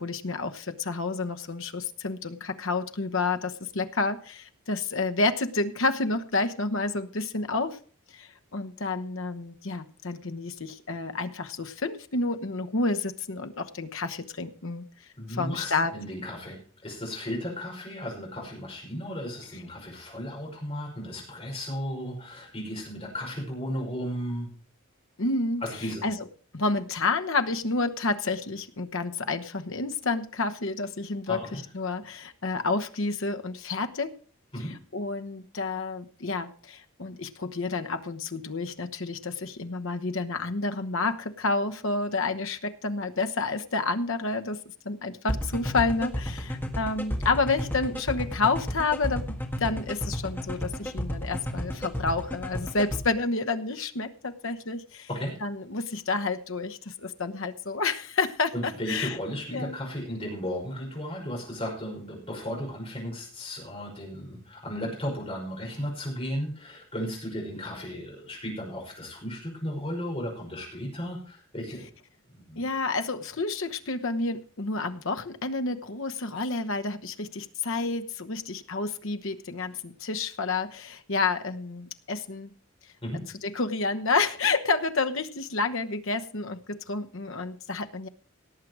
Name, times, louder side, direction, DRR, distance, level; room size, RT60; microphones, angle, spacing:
voice 1, 0.0-7.8 8.1-14.9 15.4-16.0 25.2-26.3 26.5-34.2 34.6-55.1 55.4-59.2 59.5-59.8 72.6-82.5 83.4-88.1, left 3 dB, 60° left, 7 dB, 1.0 m, -29 dB
voice 2, 15.2-24.5 25.6-26.1 31.3-31.6 34.5-34.8 55.1-55.4 58.5-71.9 72.3-72.7 83.0-83.2, equal, 25° left, -1 dB, 5.8 m, -35 dB
sound 1, 45.3-53.0, equal, 10° left, 1.8 m, -31 dB
18.0 x 7.6 x 4.7 m, 0.43 s
head